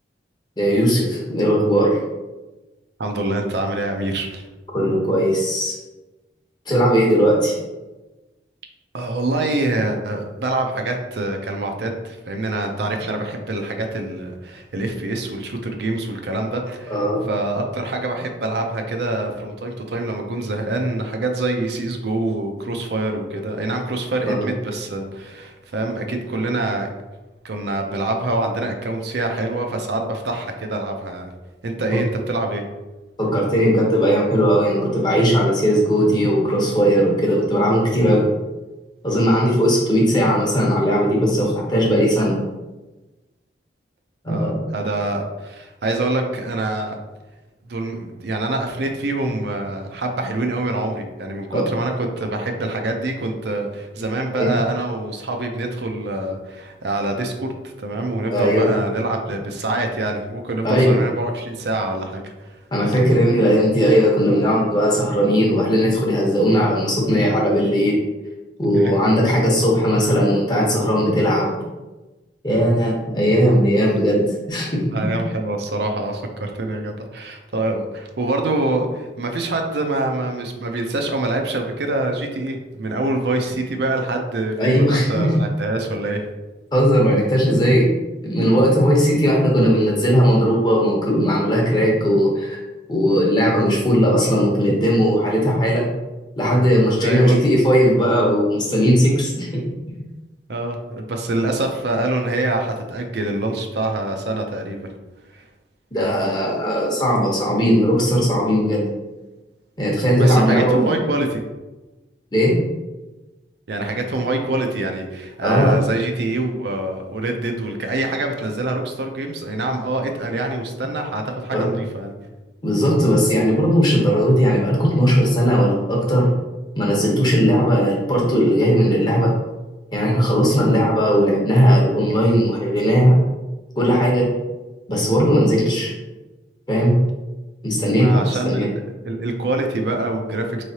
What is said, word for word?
يا يوسف، ايه الاخبار؟ الحمد لله. انت عامل ايه يا امير؟ كله كويس. بتلعب ايه دلوقتي؟ آه والله، آه، بلعب حاجات آه، كالمعتاد. فاهمني، انا انت عارفني، انا بحب الحاجات الاف بي اس والشوتر جيمز والكلام ده. اه. فاكتر حاجه بحب العبها كده فروم تايم تو تايم لما اكون زهقان حاجات زي سي اس جو، كروس فاير وكده. اي نعم، كروس فاير ادمت اه. بس آه، فاهم، اكيد كلنا كنا بنلعبها وعندنا اكونتس فيها حلوه، فساعات بفتحها كده العبها يعني. انت ايه؟ انت بتلعب ايه؟ فكرتني بجد بايام حلوه قوي. انا كنت بعيش على سي اس جو دي وكروس فاير وكده، كنت بلعبهم كتير قوي. اظن عندي فوق ستمية ساعه مثلا على اللعبه دي، بس ما فتحتهاش بقالي سنه. اه، هذا عايز اقول لك انا دول يعني انا افنيت فيهم آه، حبه حلوين قوي من عمري، يعني من كتر اه. ما انا كنت بحب الحاجات دي. كنت آه، زمان بقى ايوه. انا واصحابي بندخل آه، على ديسكورد، تمام، ونفضل ايوه. بقى نلعب بالساعات، يعني ممكن نفضل سهرانين ايوه. اربعة وعشرين ساعه ولا حاجه. انا فاكر يا ابني الايام دي. ايوه، كنا بنقعد بقى سهرانين واهلنا يدخلوا يهزقونا على ما صوتنا يعلى بالليل، وعندك حاجه الصبح مثلا وانت قاعد سهران بتلعب. يا ايام ايام بجد. ايام حلوه الصراحه، فكرتني يا جدع. طيب، وبرضه ما فيش حد ما ما مش ما بينساش او ما لعبش قبل كده جي تي اي من اول فايس سيتي بقى لحد فيفا. ايوه. وانت ما لعبتهاش ولا ايه؟ هزر، ما لعبتهاش ازاي؟ من وقت فايس سيتي واحنا كنا بننزلها مضروبه ومك- معمولها كراك و... واللعبه مش فل اصلا، وبندمه وحالتها حاله لحد ما اشترينا جي ايوه. تي اي خمسة بقى ومستنيين ستة. اه، بس للاسف قالوا ان هي هتتاجل اللانش بتاعها سنه تقريبا. ده صعبه، صعبين روك ستار، صعبين بجد. يعني تخيل بس تلعب حاجتهم لعبه. هاي كواليتي. ليه؟ يعني حاجاتهم هاي كواليتي يعني. آه اه. زي جي تي اي وريد ديد والك اي حاجه بتنزلها روك ستار جيمز، اي نعم، اه اتقل يعني، واستنى هتاخد حاجه اه. نظيفه يعني. بالظبط، بس يعني برضه مش الدرجات دي. يعني بقالكوا اتناشر سنه ولا اكتر ما نزلتوش اللعبه البارت اللي جاي من اللعبه. يعني احنا خلصنا اللعبة ولعبناها اونلاين وحليناها كل حاجة، بس برضه ما نزلتش. فاهم؟ ما مستنيينها عشان ال- مستنيينها. ال- الكواليتي بقى والجرافيكس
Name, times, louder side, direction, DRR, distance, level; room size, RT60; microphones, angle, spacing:
voice 1, 0.6-2.0 4.7-5.8 6.7-7.5 16.9-17.3 24.3-24.5 33.2-38.3 39.0-42.4 44.2-44.6 51.5-51.6 54.3-54.5 58.3-58.7 60.6-61.0 62.7-68.0 68.6-71.6 72.4-75.1 84.6-85.3 86.7-87.9 88.2-92.6 92.9-95.8 96.4-99.5 105.9-108.9 109.8-110.9 112.3-112.5 115.4-115.7 121.5-121.7 122.6-126.3 126.7-129.3 129.9-133.2 133.7-134.3 134.9-135.9 136.7-136.9 137.6-138.7, equal, 25° left, -3 dB, 1.0 m, -18 dB
voice 2, 3.0-4.4 8.9-26.9 27.4-31.3 31.6-32.6 44.3-47.0 47.7-62.5 68.7-68.9 74.9-86.3 97.0-97.4 100.5-104.9 105.3-105.4 110.1-111.4 113.7-122.1 135.7-135.8 138.0-140.6, right 2 dB, 65° right, 4 dB, 0.5 m, -25 dB
4.6 x 3.1 x 2.8 m, 1.1 s
head